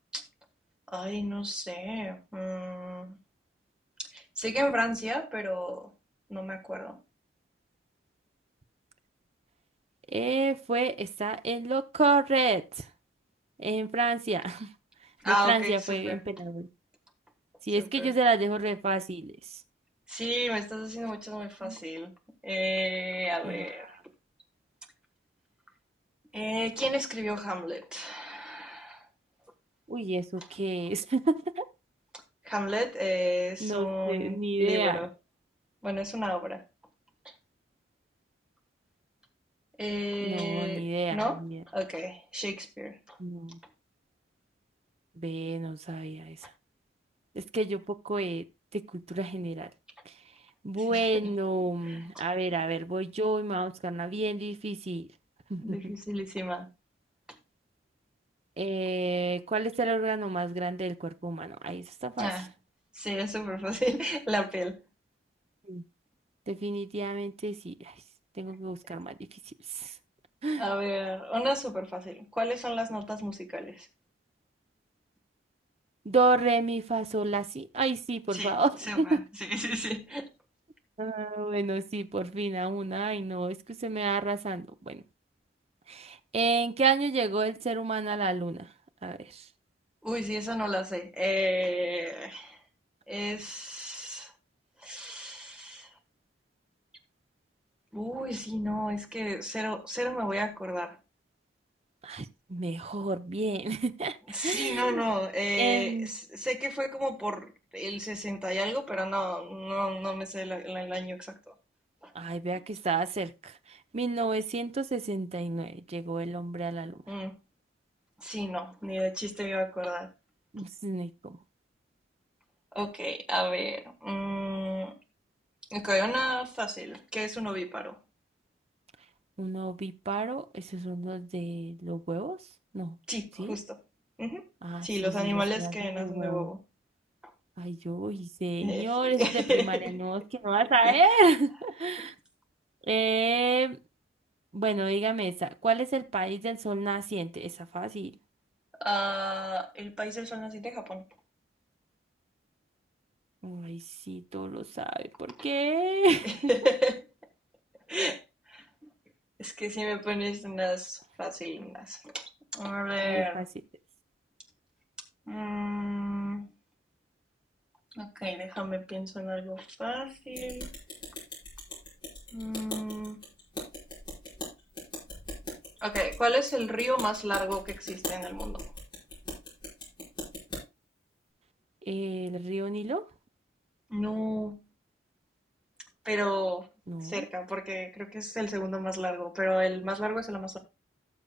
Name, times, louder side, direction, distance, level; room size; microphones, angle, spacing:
voice 1, 0.9-3.2 4.0-5.9 6.3-7.0 15.2-16.2 17.8-18.1 20.1-22.1 22.4-24.0 26.3-29.0 32.4-35.1 35.8-36.6 39.8-41.4 41.7-43.2 50.9-51.3 51.8-52.0 55.6-56.7 62.2-62.5 62.9-64.8 70.6-73.9 78.3-78.5 78.8-80.3 90.0-92.6 93.1-94.3 94.8-95.9 97.9-101.0 104.3-111.5 112.0-112.1 117.1-117.3 118.2-120.1 122.7-124.9 125.7-128.0 133.1-133.8 134.2-134.5 134.8-136.6 138.6-140.0 140.8-141.0 142.0-142.1 148.8-151.0 156.2-157.0 157.9-158.2 158.5-158.6 159.4-162.2 162.5-163.5 165.2-166.5 167.9-170.7 172.3-173.3 175.8-178.6 183.9-184.6 186.0-186.7 187.0-190.6, equal, 5° right, 1.3 m, -32 dB
voice 2, 10.1-12.8 13.6-14.7 15.3-16.7 17.6-19.3 21.6-21.8 23.4-23.6 29.9-31.7 33.6-35.0 40.2-41.6 43.2-43.6 45.2-46.4 47.3-48.4 48.7-49.7 50.1-50.2 50.6-55.1 55.5-55.9 58.6-62.3 65.7-65.8 66.5-67.9 68.4-69.4 69.7-69.9 70.4-70.7 76.0-79.2 81.0-85.0 85.9-88.7 89.0-89.4 102.0-104.2 104.4-105.0 105.6-106.1 112.1-117.0 120.5-121.4 129.4-132.4 132.7-133.0 133.4-133.6 134.6-136.5 137.6-142.1 142.9-143.8 144.5-148.1 153.4-156.4 163.0-163.4 181.8-183.0 186.9-187.2, right 3 dB, 35° right, 0.6 m, -30 dB
Teeth Chattering, 170.3-180.6, left 1 dB, 25° left, 5.3 m, -40 dB
17.5 x 6.7 x 2.2 m
head